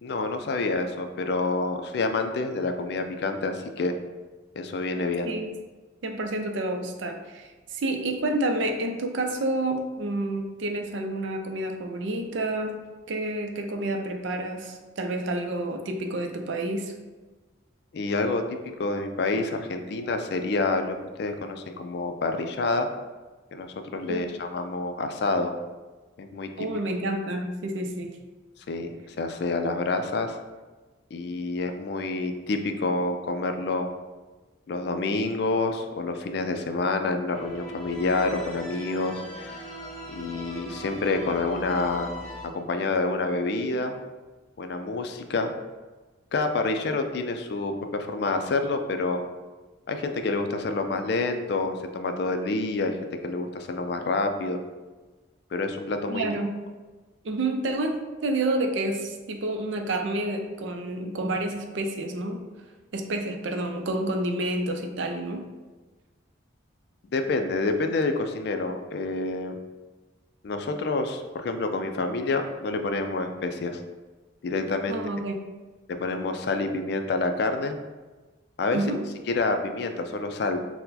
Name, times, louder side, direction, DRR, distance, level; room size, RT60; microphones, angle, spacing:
voice 1, 0.0-3.9 4.6-5.3 17.9-22.9 23.5-25.5 26.2-26.7 28.7-28.9 29.2-30.4 31.1-33.9 34.7-39.6 40.1-42.1 42.4-43.9 44.6-45.5 46.3-49.2 49.9-53.0 53.2-54.6 55.5-56.3 67.1-69.6 70.4-73.8 74.4-75.0 75.9-77.8 78.6-78.8 79.3-80.6, left 3 dB, 55° left, 6 dB, 0.3 m, -28 dB
voice 2, 6.0-16.9 24.1-24.3 26.6-28.2 56.1-56.5 57.2-62.4 62.9-65.5 74.9-75.3 78.7-79.0, right 2 dB, 75° right, 4 dB, 0.5 m, -29 dB
sound 1, 37.3-42.5, equal, 5° left, 0.8 m, -39 dB
4.3 x 2.1 x 4.0 m, 1.3 s
head